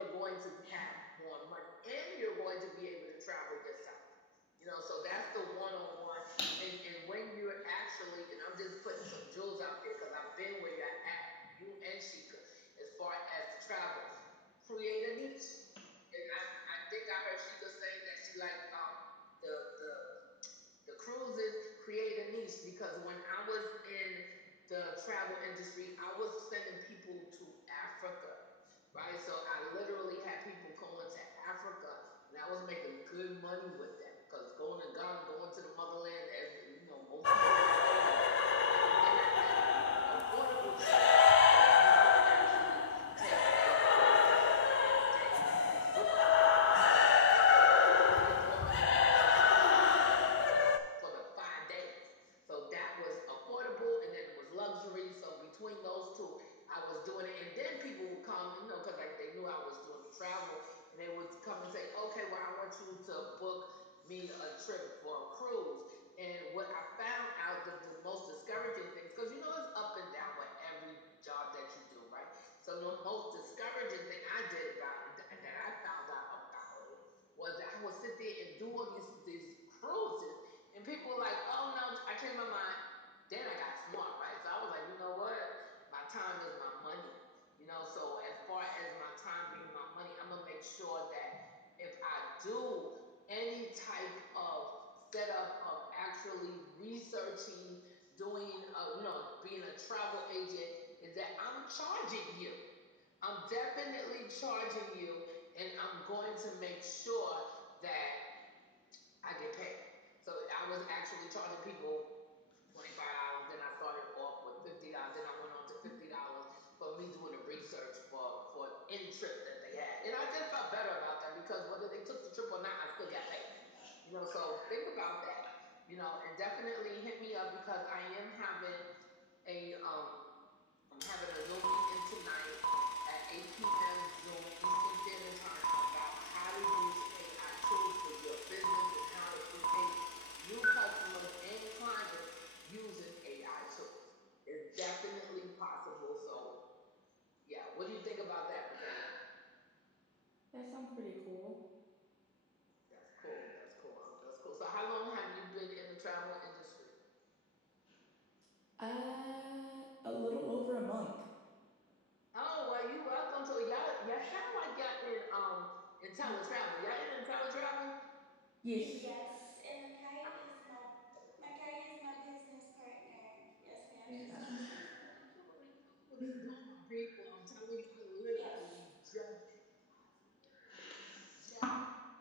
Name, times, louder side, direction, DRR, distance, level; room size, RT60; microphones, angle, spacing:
voice 1, 0.0-4.0 4.6-14.2 14.6-15.6 16.1-19.0 19.4-20.1 20.4-20.5 20.9-24.3 24.7-28.4 28.7-38.3 38.7-39.8 40.1-46.3 46.8-52.0 52.5-77.0 77.4-82.9 83.3-87.2 87.6-91.4 91.8-93.0 93.3-94.8 95.1-102.6 103.2-108.3 108.9-109.8 110.2-112.1 112.7-123.5 124.0-125.5 125.9-128.9 129.4-130.2 130.9-132.6 133.1-140.0 140.4-142.3 142.6-144.0 144.5-146.6 147.5-149.1 152.9-156.9 162.3-165.7 166.0-168.0 170.3-170.7 171.3-171.4 174.5-174.8 175.2-178.7 179.0-179.4 179.9-180.1 180.4-180.5 181.4-181.6, left 2 dB, 45° left, 3 dB, 0.6 m, -44 dB
sound 1, 37.2-50.8, left 6 dB, 80° left, 0.4 m, -27 dB
sound 2, 131.0-131.1 131.3-142.5, right 1 dB, 60° left, 1.0 m, -37 dB
voice 2, 148.7-149.2 153.0-153.5 157.9-158.0 164.2-164.3 174.4-175.0 180.5-181.7, left 2 dB, 30° left, -4 dB, 1.5 m, -48 dB
voice 3, 150.5-151.5 158.8-161.1 166.2-166.4 168.6-169.0 174.1-174.6 176.2-176.4, left 1 dB, 15° right, -7 dB, 0.9 m, -43 dB
voice 4, 168.7-170.9 171.4-175.3 178.3-178.8, right 1 dB, 55° right, -5 dB, 2.2 m, -51 dB
8.7 x 7.9 x 2.6 m, 1.4 s
head